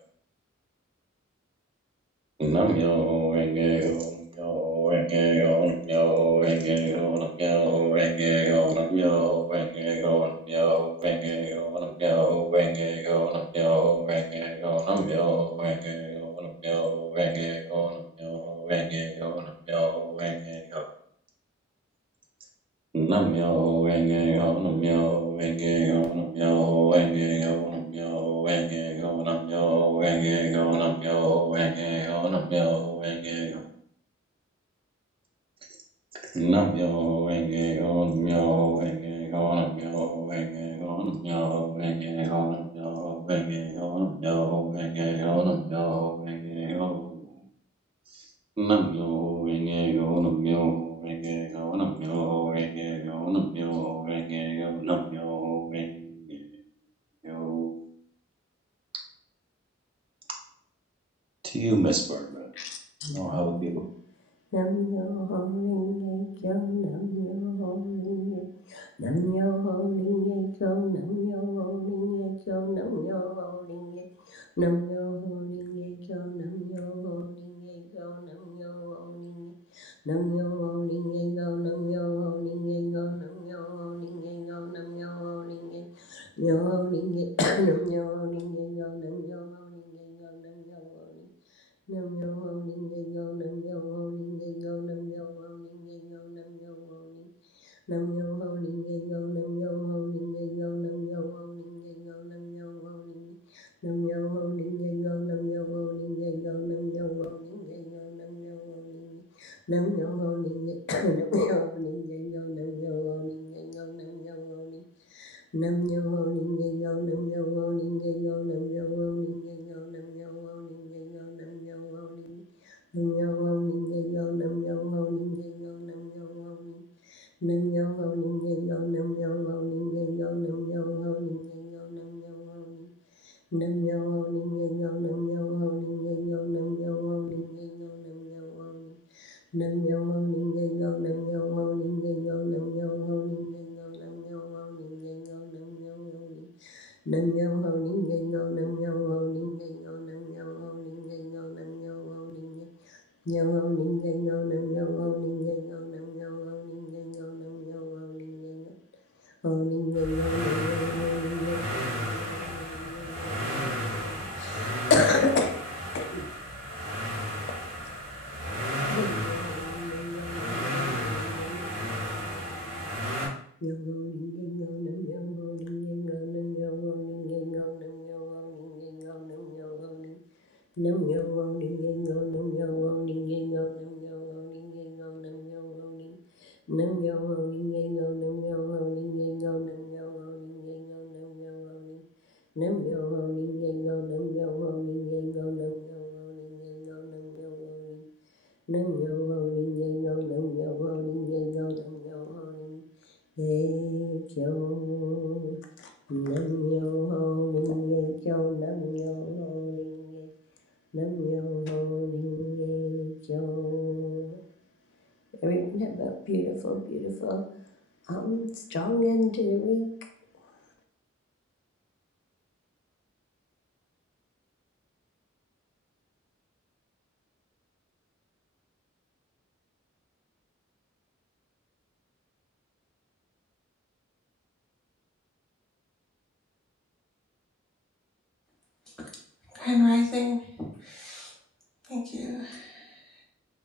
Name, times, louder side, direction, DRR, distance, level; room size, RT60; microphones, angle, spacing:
voice 1, 2.4-20.8 22.9-33.7 36.3-47.4 48.1-48.3 48.6-56.6 57.2-57.8 61.4-62.5 63.1-63.7, right 3 dB, 25° right, 2 dB, 0.4 m, -26 dB
voice 2, 62.6-63.9 64.5-91.3 91.9-97.3 97.6-114.8 115.1-132.9 133.2-153.0 153.3-158.7 159.4-165.6 165.9-166.3 168.7-172.9 173.6-180.2 180.8-192.0 192.6-198.0 198.7-202.8 203.4-210.3 210.9-214.4 215.4-217.7 218.1-219.9 220.4-220.5, left 1 dB, 60° left, 4 dB, 0.4 m, -31 dB
sound 1, 159.9-173.3, equal, 70° right, 0.9 m, -33 dB
voice 3, 239.5-241.3 241.8-243.3, left 2 dB, 5° left, -4 dB, 0.7 m, -29 dB
2.8 x 2.2 x 2.4 m, 0.62 s
head